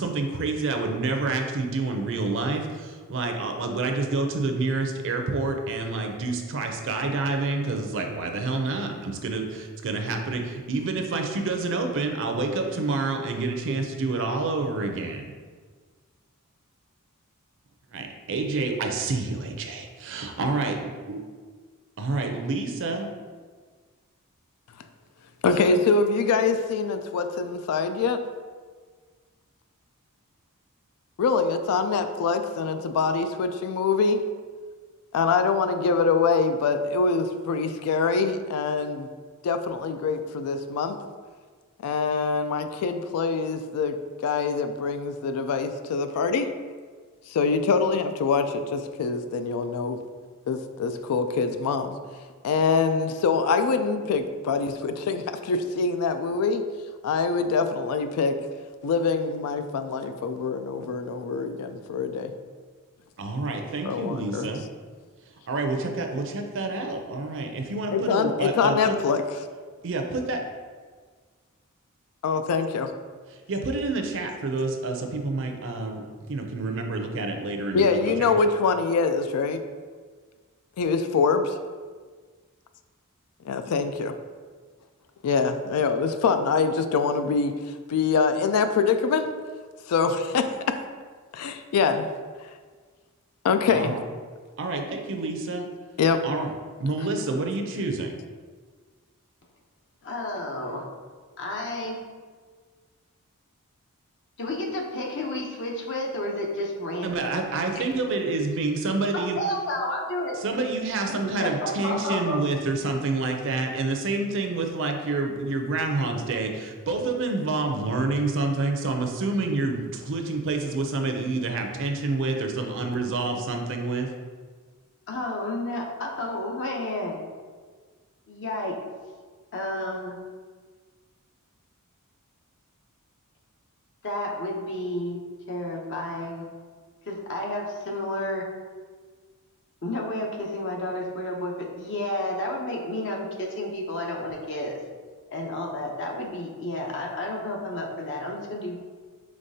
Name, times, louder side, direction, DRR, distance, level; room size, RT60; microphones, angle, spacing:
voice 1, 0.0-15.3 17.9-21.2 22.0-23.1 63.2-64.6 65.5-69.0 69.8-70.4 73.5-76.0 76.3-78.0 78.3-78.4 93.7-94.0 94.6-95.7 96.2-96.5 96.8-98.1 107.0-109.4 110.4-124.1, right 3 dB, 60° right, 4 dB, 0.5 m, -28 dB
voice 2, 25.4-28.2 31.2-34.2 35.1-39.1 39.4-41.0 41.8-46.5 47.3-50.0 50.5-52.0 52.4-56.6 57.0-58.4 58.8-62.3 63.8-64.5 67.9-69.2 72.2-72.9 77.7-79.6 80.8-81.6 83.5-84.1 85.2-87.5 87.9-89.3 89.9-90.8 91.3-92.1 93.4-94.0 96.0-96.2, left 5 dB, 85° left, 8 dB, 0.3 m, -24 dB
voice 3, 100.0-100.8 101.4-102.0 104.4-107.3 109.1-110.3 111.1-112.4 125.1-127.2 128.3-128.8 129.5-130.2 134.0-135.2 135.5-136.5 137.1-138.5 139.8-144.8 145.3-148.8, left 1 dB, 55° left, 0 dB, 0.7 m, -31 dB
5.2 x 3.2 x 2.7 m, 1.5 s
head